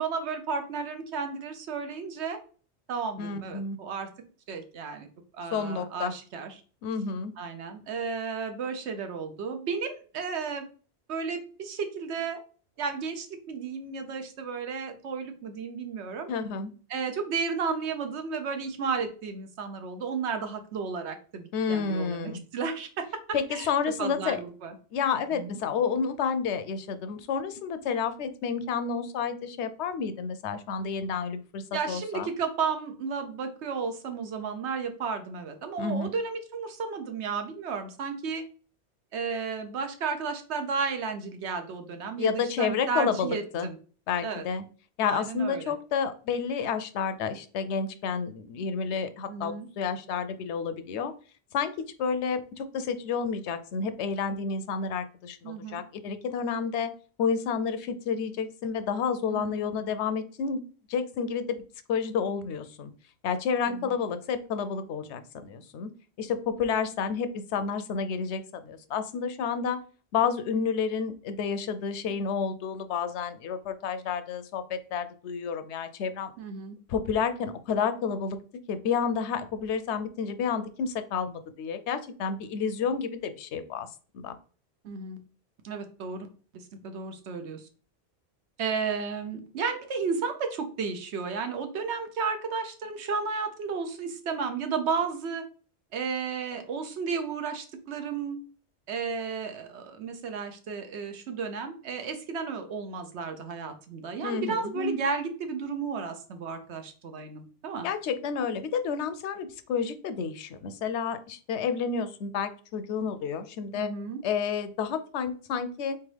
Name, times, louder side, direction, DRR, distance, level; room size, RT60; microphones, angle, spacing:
voice 1, 0.0-2.4 2.9-4.1 4.5-5.1 5.3-6.5 7.4-10.6 11.1-12.4 12.8-16.3 16.9-23.2 23.5-23.7 24.0-24.7 25.3-25.6 31.7-38.4 39.1-43.8 44.2-44.4 45.0-45.7 49.3-49.7 55.4-55.8 59.3-59.7 63.7-63.9 76.4-76.8 84.8-85.2 85.6-86.3 86.5-87.7 88.6-95.4 95.9-98.4 98.9-107.9 113.7-114.2, right 5 dB, 85° right, 6 dB, 1.1 m, -33 dB
voice 2, 3.2-3.8 5.5-6.1 6.8-7.3 16.3-16.7 21.5-22.4 23.3-24.4 24.9-32.3 35.8-36.1 42.2-43.7 44.1-44.6 45.0-51.1 51.5-56.9 57.2-60.6 60.9-61.6 61.9-62.9 63.2-65.9 66.2-69.8 70.1-76.3 76.9-78.4 78.7-83.9 84.1-84.4 104.2-105.0 107.8-113.9 114.2-116.0, left 6 dB, 90° left, 11 dB, 0.9 m, -30 dB
4.0 x 3.5 x 3.3 m, 0.39 s
omnidirectional pair, 1.1 m